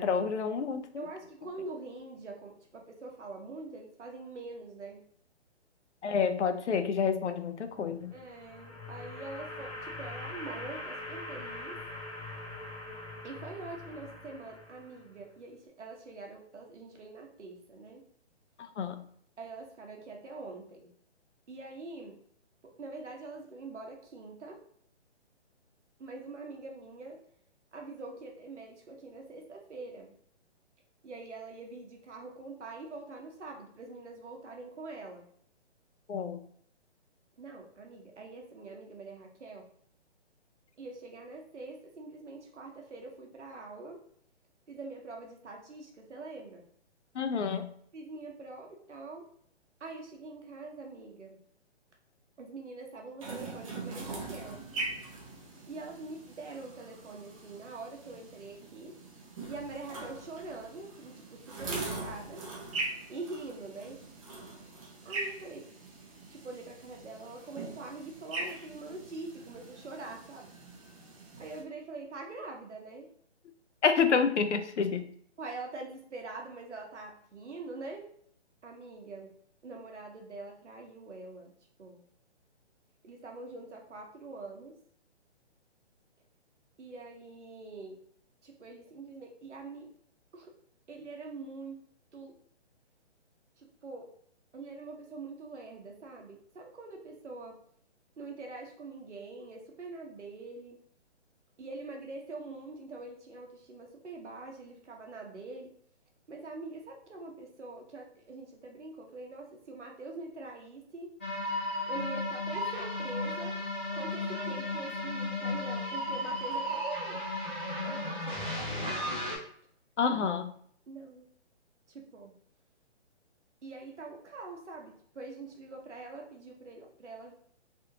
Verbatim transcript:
Pra ouvir um outro. Eu acho que quando rende, a con- tipo, a pessoa fala muito, eles fazem menos, né? É, pode ser, que já responde muita coisa. É, aí ela foi, tipo, ela amou, tá super feliz. E foi ótimo nossa semana, amiga. E aí che- elas chegaram, elas- a gente veio na terça, né? Aham. Aí elas ficaram aqui até ontem. E aí, na verdade, elas iam embora quinta, mas uma amiga minha avisou que ia ter médico aqui na sexta-feira. E aí ela ia vir de carro com o pai e voltar no sábado, para as meninas voltarem com ela. Bom. Não, amiga, aí essa minha amiga Maria Raquel ia chegar na sexta, simplesmente quarta-feira eu fui pra aula, fiz a minha prova de estatística, você lembra? Uhum. Fiz minha prova e tal. Aí eu cheguei em casa, amiga. As meninas estavam no telefone com a Maria Raquel. E elas me deram o telefone assim na hora que eu entrei aqui. E a Maria Raquel chorando, e, tipo, super irritada e rindo, né? Aí eu falei, tipo, olhei pra cara dela, ela começou a rir e falou, olha, tem uma notícia, começou a chorar, sabe? Aí eu virei e falei, tá grávida, né? Eu também achei. Aí ela tá desesperada, mas ela tá rindo, né? Amiga, o namorado dela traiu ela, tipo. Eles estavam juntos há quatro anos. E aí, tipo, ele simplesmente. E a mim. Ele era muito. Tipo, ele era uma pessoa muito lerda, sabe? Sabe quando a pessoa não interage com ninguém, é super na dele. E ele emagreceu muito, então ele tinha autoestima super baixa, ele ficava na dele. Mas, amiga, sabe que é uma pessoa que a, a gente até brincou? Eu falei, nossa, se o Matheus me traísse, eu não ia ficar tão surpresa quanto eu fiquei com esse menino traindo ela, porque o Matheus é traído. Aham. Não. Tipo. E aí tá um caos, sabe? Depois a gente ligou pra ela, pediu pra, ele, pra ela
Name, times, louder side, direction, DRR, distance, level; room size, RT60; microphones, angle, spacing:
voice 1, 0.0-1.1 6.0-8.1 18.6-19.1 36.1-36.4 47.1-47.7 73.8-75.1 120.0-120.5, left 6 dB, 85° left, 8 dB, 0.6 m, -29 dB
voice 2, 1.0-5.0 8.1-11.8 13.2-18.0 19.4-20.9 21.5-22.2 22.8-24.6 26.0-27.2 27.7-30.1 31.0-35.3 37.4-39.7 40.8-44.0 44.7-46.6 47.9-49.3 49.8-51.4 52.4-54.6 55.7-59.0 59.5-62.4 63.1-64.0 65.0-65.7 66.3-70.5 71.4-73.1 75.4-78.1 78.6-79.3 79.6-81.5 81.8-82.0 83.0-84.8 86.8-88.0 88.4-89.9 90.3-90.5 90.9-91.8 92.1-92.3 93.6-94.1 94.5-97.6 98.2-100.8 101.6-105.7 106.3-111.1 111.9-113.6 113.9-119.2 120.0-120.2 120.9-121.3 121.9-122.3 123.6-127.3, right 3 dB, 85° right, 1 dB, 1.1 m, -44 dB
sound 1, 8.0-15.2, left 2 dB, 30° left, 0.9 m, -43 dB
sound 2, 53.2-71.6, right 2 dB, 30° right, 0.7 m, -42 dB
sound 3, 111.2-119.4, left 1 dB, 10° left, 0.4 m, -34 dB
3.5 x 2.5 x 2.8 m, 0.62 s
hypercardioid pair, 155°, 34 cm